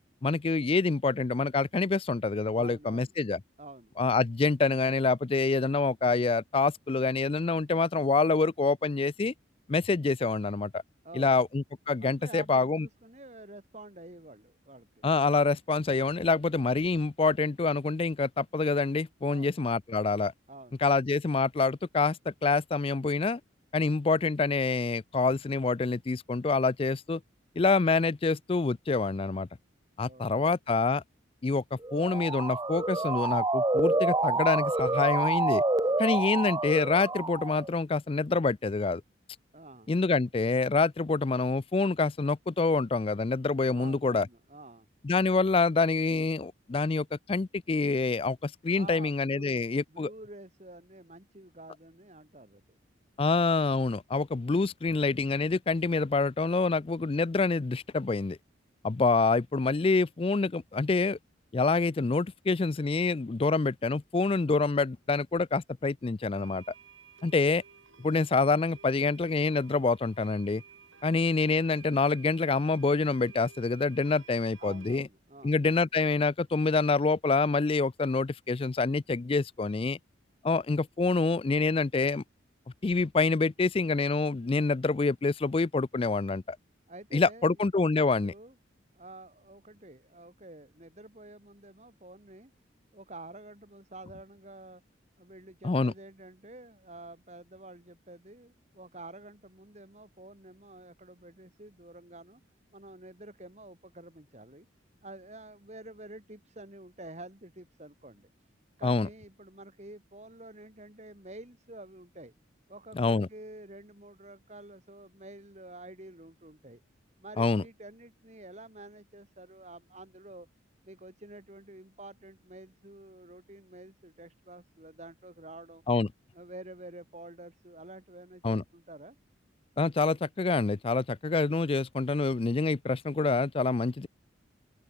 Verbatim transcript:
మనకి ఏది ఇంపార్టెంట్ మనకు ఆడ కనిపిస్తుంటది గదా! వాళ్ళ యొక్క అవునవును. మెసేజ. అవును. ఆహ్, అర్జెంట్ అని గాని, లేపోతే ఏదన్నా ఒక య టాస్క్‌లు గాని, ఏదన్నా ఉంటే మాత్రం వాళ్ళ వరకు ఓపెన్ జేసి, మెసేజ్ జేసేవాడిననమాట. ఇలా ఓకే. ఇంకొక గంట అంటే సేపు అప్పుడు ఆగు చూసుకొని రెస్పాండ్ అయ్యేవాళ్ళు వాళ్ళకి. ఆ! అలా రెస్పాన్స్ అయ్యేవాడిని. లేకపోతే మరీ ఇంపార్టెంటు అనుకుంటే ఇంక తప్పదు గదండీ! ఫోను అవును. జేసి మాట్లాడాలా. అవును. ఇంకా అలా జేసి మాట్లాడుతూ కాస్త క్లాస్ సమయం పోయినా, కానీ ఇంపార్టెంట్ అనే కాల్స్‌ని వాటిల్ని తీసుకుంటూ అలా చేస్తూ, ఇలా మేనేజ్ చేస్తూ వచ్చేవాడిననమాట. ఆ ఓకే. తర్వాత ఈ ఒక్క ఫోను మీద ఉన్న ఫోకస్సు నాకు పూర్తిగా తగ్గడానికి సహాయమైంది. కానీ ఏందంటే రాత్రి పూట మాత్రం కాస్త నిద్ర పట్టేది గాదు. ఆ! ఎందుకంటే రాత్రి పూట మనం ఫోను కాస్త నొక్కుతూ ఉంటాం గదా! నిద్రబోయే ముందు కూడా. అవునవును. ఆ! దానివల్ల దాని దాని యొక్క కంటికి ఒక స్క్రీన్ ఆ! టైమింగ్ బ్లూ అనేది ఎక్కువగా బ్లూ రేస్ అన్నీ మంచివి కాదని అంటారది. ఆ! అవును. ఆ ఒక బ్లూ స్క్రీన్ లైటింగ్ అనేది కంటి మీద పడటంలో నాకు ఒక నిద్ర అనేది డిస్టర్బ్ అయింది. అబ్బా! ఇప్పుడు మళ్ళీ ఫోన్‌కి అంటే ఎలాగైతే నోటిఫికేషన్స్‌ని దూరం బెట్టానో, ఫోనుని దూరం బెట్టడానికి కూడా కాస్త ప్రయత్నించాననమాట. అంటే ఇప్పుడు నేను సాధారణంగా పది గంటలకి నేను నిద్రబోతుంటానండి. కానీ నేనేందంటే నాలుగు గంటలకి అమ్మ భోజనం బెట్టేస్తది గదా! డిన్నర్ టైమ్ అయిపోద్ది. అవునవును. ఆ! ఇంక డిన్నర్ టైమ్ అయినాక తొమ్మిదిన్నర లోపల మళ్ళీ ఒకసారి నోటిఫికేషన్స్ అన్నీ చెక్ జేసుకొని ఆహ్, ఇంక ఫోను నేనేందంటే టీవీ పైన బెట్టేసి ఇంక నేను, నేను నిద్రబోయే ప్లేస్‌లో పోయి పడుకునేవాడినంట. అయితే ఇలా పడుకుంటూ ఉండేవాడిని. మీరన్నట్టు ఆహ్, ఒకటి ఓకే. నిద్రపోయే ముందేమో ఫోన్‌ని ఒక అరగంట ముందు సాధారణంగా వీళ్ళు అవును. చెప్పేదేంటంటే ఆహ్, పెద్దవాళ్ళు చెప్పేది ఒక అరగంట ముందేమో ఫోన్‌నేమో ఎక్కడో పెట్టేసి దూరంగాను మనం నిద్రకేమో ఉపక్రమించాలి. అది ఆహ్, వేరే వేరే టిప్స్ అన్నీ ఉంటాయి. హెల్త్ టిప్స్ అనుకోండి. కానీ అవును. ఇప్పుడు మనకి ఫోన్‌లోనేంటంటే మెయిల్స్ అవి ఉంటాయి. అవును. ఒక్కొక్కళ్ళకి రెండు, మూడు రకాల సో మెయిల్ ఐడీలు ఉంటూ ఉంటాయి. మరి అవును. వీటన్నిటిని ఎలా మేనేజ్ చేస్తారు? ఆహ్, అందులో మీకొచ్చినటువంటి important mails, routine mails text బాక్స్‌లో దాంట్లోకి రావడం, అవును. ఆహ్, వేరే వేరే ఫోల్డర్స్ అలాంటివేమైనా అవును. చేసుకుంటారా? ఆ! చాలా చక్కగా అండి. చాలా చక్కగాను చేసుకుంటాను. నిజంగా ఈ ప్రశ్న కూడా చాలా మంచిది.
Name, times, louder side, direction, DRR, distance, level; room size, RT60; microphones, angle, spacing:
voice 1, 0.2-3.4 4.0-9.3 9.7-10.8 11.1-12.9 15.0-20.3 20.8-23.4 23.7-27.2 27.6-29.5 30.0-31.0 31.4-35.6 36.0-39.0 39.9-44.3 45.0-50.1 53.2-58.4 58.8-61.2 61.5-66.6 67.2-67.6 68.0-70.6 71.0-75.1 75.4-80.0 80.4-82.2 82.8-86.6 87.1-88.3 95.6-95.9 108.8-109.1 112.9-113.3 117.4-117.6 125.9-126.1 128.4-128.6 129.8-134.1, left 3 dB, 30° left, 0.4 m, -26 dB
voice 2, 2.5-3.1 3.6-3.9 11.0-11.4 12.0-15.1 19.3-19.5 20.5-20.8 30.1-30.5 39.5-39.9 43.7-44.9 48.7-49.6 49.9-52.8 74.6-75.6 86.9-87.5 87.9-88.5 88.9-92.5 92.9-94.8 95.2-102.4 102.7-104.7 105.0-108.5 108.8-112.3 112.7-116.8 117.2-120.5 120.8-125.8 126.3-129.2, right 2 dB, 35° right, 3.0 m, -48 dB
Motor vehicle (road) / Siren, 31.8-37.7, right 2 dB, 20° right, 0.6 m, -28 dB
sound 1, 66.4-75.0, right 6 dB, 85° right, 6.9 m, -54 dB
open air
head